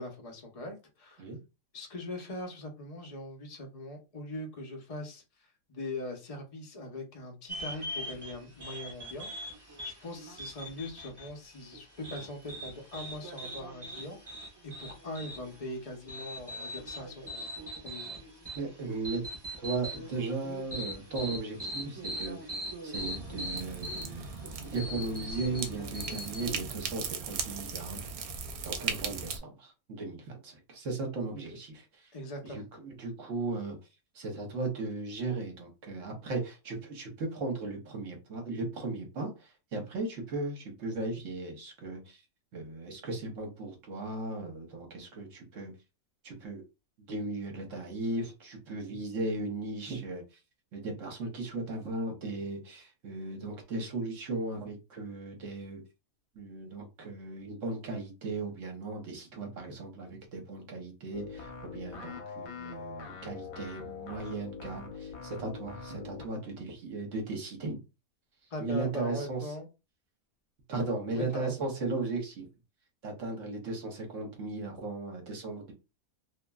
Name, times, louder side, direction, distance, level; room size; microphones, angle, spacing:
voice 1, 0.0-1.3 1.7-9.3 9.8-17.5 17.8-18.2 31.3-31.4 32.1-32.7 68.5-69.7 71.1-71.5, left 1 dB, 35° left, 0.6 m, -41 dB
sound 1, 7.5-26.5, equal, 20° right, 1.0 m, -42 dB
voice 2, 18.6-19.2 19.6-22.5 22.8-24.2 24.6-28.0 28.6-32.1 32.4-33.8 34.1-42.2 42.5-45.7 46.2-46.6 47.0-50.2 50.7-55.8 56.3-67.8 68.6-69.4 70.7-72.5 73.0-75.7, right 3 dB, 60° right, 1.2 m, -36 dB
sound 2, 22.9-29.4, right 5 dB, 80° right, 1.0 m, -38 dB
sound 3, 61.1-66.4, left 5 dB, 75° left, 1.0 m, -43 dB
2.8 x 2.6 x 2.3 m
omnidirectional pair, 1.5 m